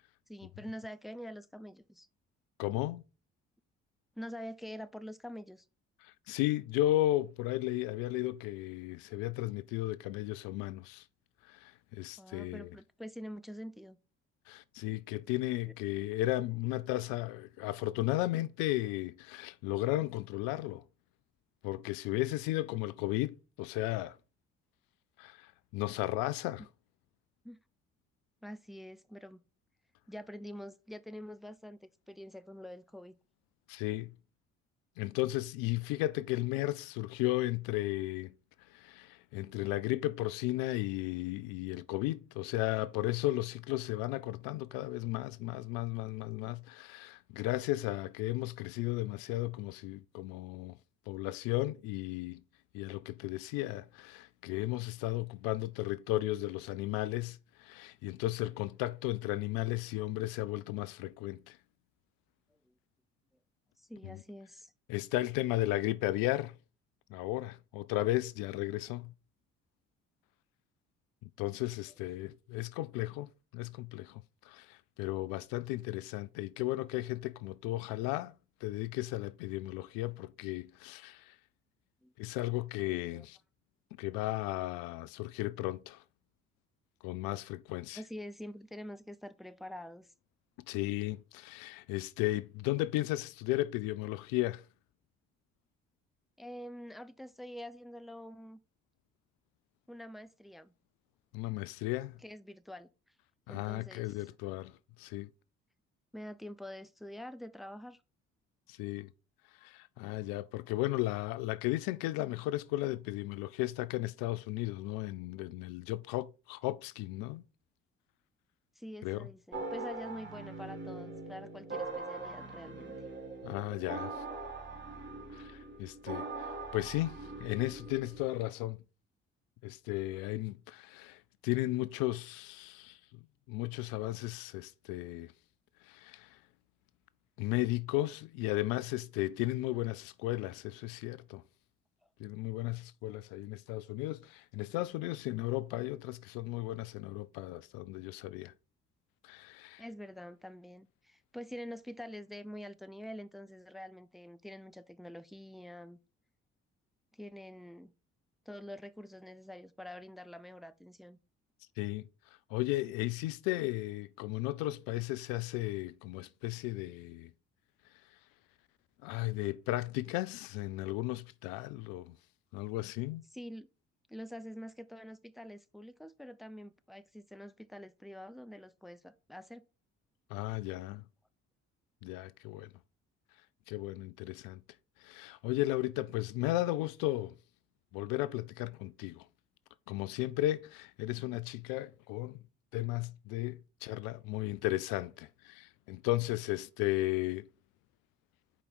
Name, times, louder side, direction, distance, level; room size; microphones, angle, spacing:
voice 1, 0.3-2.1 4.2-5.6 12.2-14.0 15.6-15.7 27.4-27.6 28.4-29.4 30.1-33.2 62.5-62.6 63.8-64.7 82.0-82.1 82.8-83.2 87.9-90.1 96.4-98.6 99.9-100.7 102.2-102.9 103.5-104.2 106.1-108.0 118.8-122.9 143.8-143.9 149.8-156.0 157.1-157.9 158.5-161.2 173.3-173.7 174.1-179.6, equal, ahead, 0.6 m, -46 dB
voice 2, 2.6-3.0 6.0-11.0 11.4-12.8 14.5-20.8 21.6-24.2 25.2-26.7 33.7-34.1 35.0-38.3 38.7-50.8 51.1-52.4 52.7-61.6 64.0-64.2 64.9-66.6 67.1-69.1 71.2-78.3 78.6-81.4 82.2-83.4 84.0-86.0 87.0-88.0 90.7-94.6 101.3-102.2 103.5-105.3 108.7-109.1 109.6-117.4 119.0-119.3 123.4-124.2 125.3-128.8 129.6-133.0 133.5-135.3 135.8-136.4 137.4-141.4 142.2-148.5 149.2-149.8 161.8-162.1 162.5-167.3 169.0-172.2 172.5-173.2 180.3-181.0 182.0-182.7 183.7-184.6 185.0-187.4 187.9-189.3 189.9-192.4 192.7-197.5, left 17 dB, 70° left, 0.5 m, -35 dB
sound 1, 119.5-128.2, right 3 dB, 30° right, 2.6 m, -42 dB
7.1 x 5.0 x 4.3 m
hypercardioid pair, 45°, 36 cm